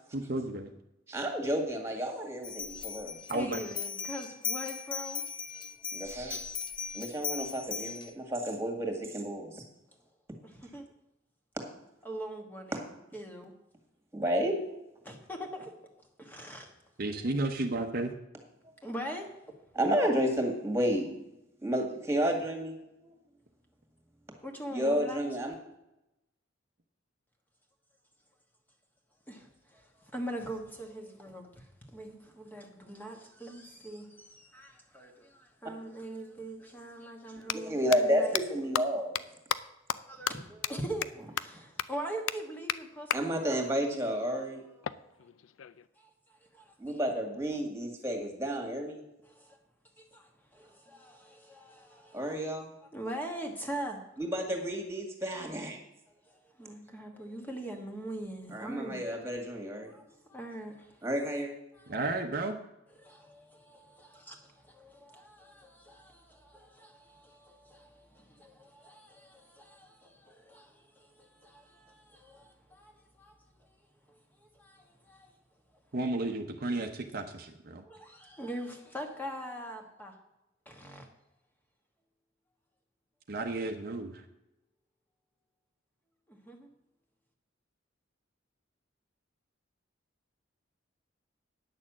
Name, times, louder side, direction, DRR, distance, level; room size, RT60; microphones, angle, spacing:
voice 1, 0.1-0.7 3.3-3.6 17.0-18.1 61.9-62.6 75.9-77.8 83.3-84.3, right 2 dB, 50° right, 4 dB, 0.8 m, -33 dB
voice 2, 1.1-3.2 5.9-6.4 6.9-9.6 14.1-14.6 19.8-21.1 21.6-22.7 24.7-25.5 37.5-39.2 43.1-44.6 46.8-49.0 52.1-52.7 54.2-55.8 58.5-59.9 61.0-61.5, equal, 15° right, 3 dB, 2.0 m, -31 dB
sound 1, 2.4-8.1, left 6 dB, 25° left, 0.9 m, -38 dB
voice 3, 3.3-5.2 10.4-10.8 12.0-12.8 13.1-13.5 15.0-16.7 18.8-19.6 24.4-25.2 29.3-38.4 39.9-43.3 46.0-47.0 49.2-49.6 50.0-52.3 52.9-54.0 56.1-59.2 59.8-61.1 61.7-62.0 63.0-73.8 74.1-75.4 75.9-76.0 77.8-80.2 80.6-81.1 86.3-86.7, right 1 dB, 10° left, 2 dB, 1.3 m, -43 dB
sound 2, 36.2-36.3 37.3-37.5 37.9-38.0 38.3-38.4 38.7-38.8 39.2-39.3 39.5-39.6 39.9-40.0 40.3-40.4 40.6-40.7 41.0-41.1 41.4-41.5 41.8-41.9 42.3-42.4 42.7-42.8 43.1-43.2 44.8-45.9, left 10 dB, 90° left, 0.4 m, -32 dB
9.7 x 6.6 x 7.3 m, 0.89 s
head